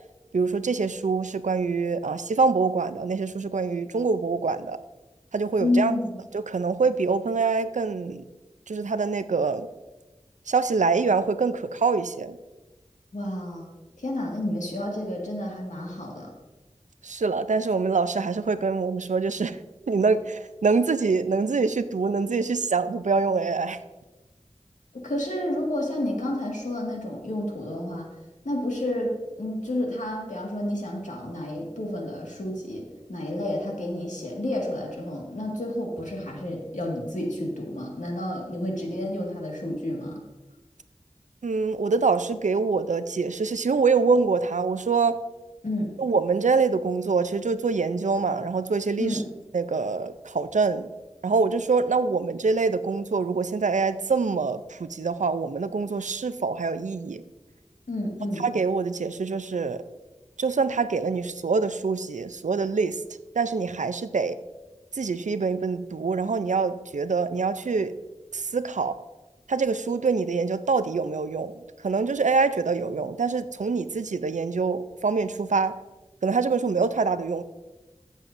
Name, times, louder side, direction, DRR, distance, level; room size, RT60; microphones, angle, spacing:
voice 1, 0.3-4.8 5.3-5.9 6.3-8.2 8.7-9.7 10.5-12.4 17.0-19.6 19.9-23.8 41.4-45.2 46.0-49.2 49.5-50.9 51.2-57.2 58.4-59.8 60.4-63.0 63.4-64.4 64.9-67.9 68.3-69.0 69.5-71.5 71.8-75.8 76.2-77.4, right 4 dB, 80° right, 12 dB, 0.5 m, -25 dB
voice 2, 5.6-6.2 13.1-13.7 14.0-16.3 25.0-28.1 28.4-40.2 45.6-45.9 49.0-49.2 57.9-58.4, left 1 dB, 85° left, -1 dB, 1.9 m, -30 dB
14.5 x 7.5 x 2.6 m, 1.1 s
wide cardioid pair, 50°, 12 cm